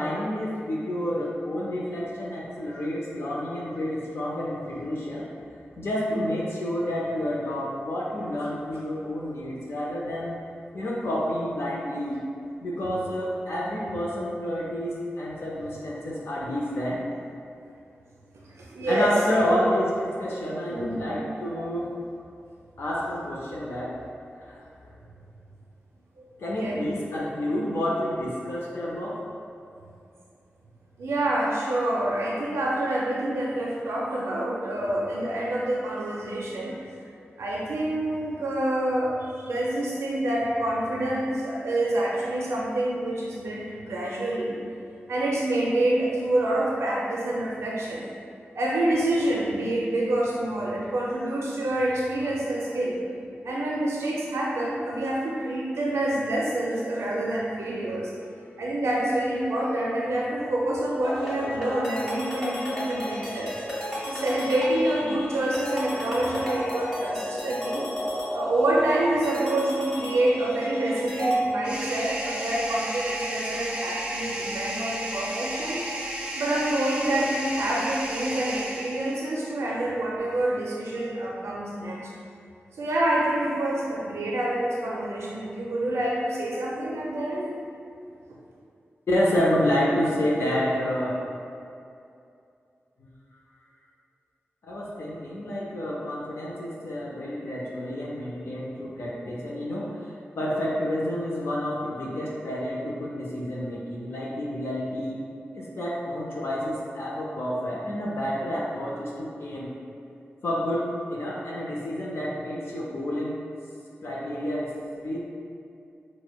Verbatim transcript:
Kindness with your own reflection accelerates learning and builds stronger institution. Just to make sure that you adopt what you learn to your own needs rather than you know copying blindly, because uh, every person's priorities and circumstances are different. And Yes. after all this discussion, I would like to ask a question that can you Okay. please conclude what we discussed above? Yeah, sure. I think after everything that we have talked about uh, in the end of the conversation, I think uh, there's this thing that confidence is actually something which is built gradually, and it's maintained through a lot of practice and reflection. Every decision, be it big or small, it contributes to your experience and skill. And when mistakes happen, we have to treat them as lessons rather than failures. I think that is very important, and we have to focus on what we have learned and implement it in next steps. So celebrating your good choices and acknowledging your effort consistently. Uh, over time, this approach will create a very resilient mindset where confidence doesn't actually depend on perfection, but on knowing that we have the tools and experiences to handle whatever decision uh, comes next. So yeah, I think it was uh, great having this conversation with you. Would you like to say something at the end? Yes, I would like to say that uh, I was thinking like uh, confidence is uh, built gradually and maintained through practice, and you know, perfectionism is one of the biggest barrier to good decision making. Like the reality is that no choice is ever perfect, and a better approach is to aim for good enough and a decision that meets your goal and s- criteria is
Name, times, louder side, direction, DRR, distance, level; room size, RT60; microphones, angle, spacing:
voice 1, 0.0-5.3 5.8-10.4 10.7-12.2 12.6-17.0 18.8-19.9 20.2-21.9 22.8-24.0 24.4-24.6 26.4-29.2 89.1-91.2 94.6-105.2 105.5-109.7 110.4-113.4 114.0-115.2, left 1 dB, 65° left, -5 dB, 0.4 m, -29 dB
voice 2, 18.4-19.6 20.7-21.1 26.2-26.3 26.6-26.8 31.0-36.7 37.4-44.5 45.1-48.1 48.5-53.0 53.4-58.1 58.6-63.6 64.0-67.8 68.3-82.1 82.8-87.5, right 1 dB, 85° right, -4 dB, 0.4 m, -27 dB
sound 1, 61.0-71.3, equal, 10° left, 1.4 m, -33 dB
sound 2, 71.6-79.4, right 1 dB, 20° right, 0.6 m, -33 dB
4.3 x 2.1 x 2.2 m, 2.5 s
cardioid pair, 45°, 4 cm